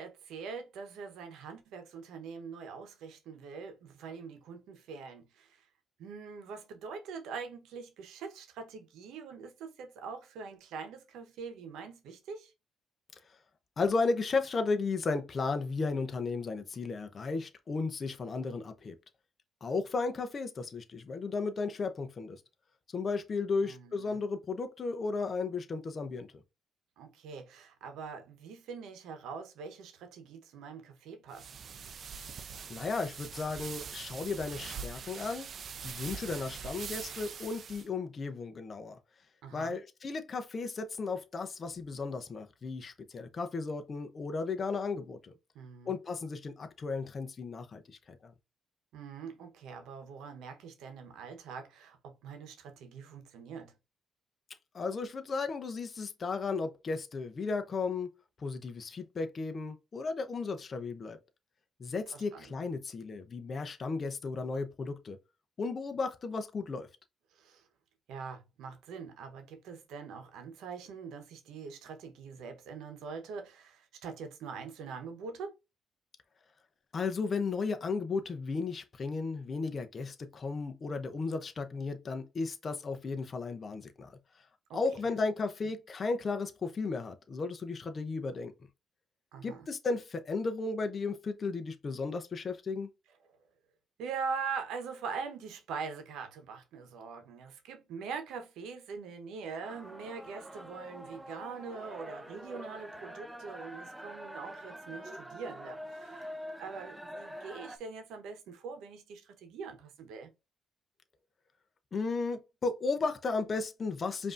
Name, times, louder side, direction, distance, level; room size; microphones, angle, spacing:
voice 1, 0.0-5.7 6.0-12.5 23.6-24.2 27.0-31.5 39.4-39.8 45.5-45.9 48.9-53.7 62.1-62.6 67.4-67.6 68.1-75.5 84.7-84.8 89.3-89.7 94.0-106.3 106.6-110.3, right 5 dB, 85° right, 0.9 m, -43 dB
voice 2, 13.8-18.9 19.6-22.4 22.9-26.3 32.7-35.5 35.8-39.0 39.5-45.3 45.9-48.3 54.7-58.1 58.4-61.2 61.8-65.2 65.6-66.9 76.9-84.1 84.7-88.5 89.4-92.9 111.9-114.3, left 4 dB, 40° left, 0.6 m, -34 dB
sound 1, 31.3-37.9, right 6 dB, 55° right, 0.4 m, -43 dB
sound 2, 99.6-107.8, equal, 5° right, 0.6 m, -45 dB
5.1 x 2.6 x 2.5 m
cardioid pair, 90°, 0 cm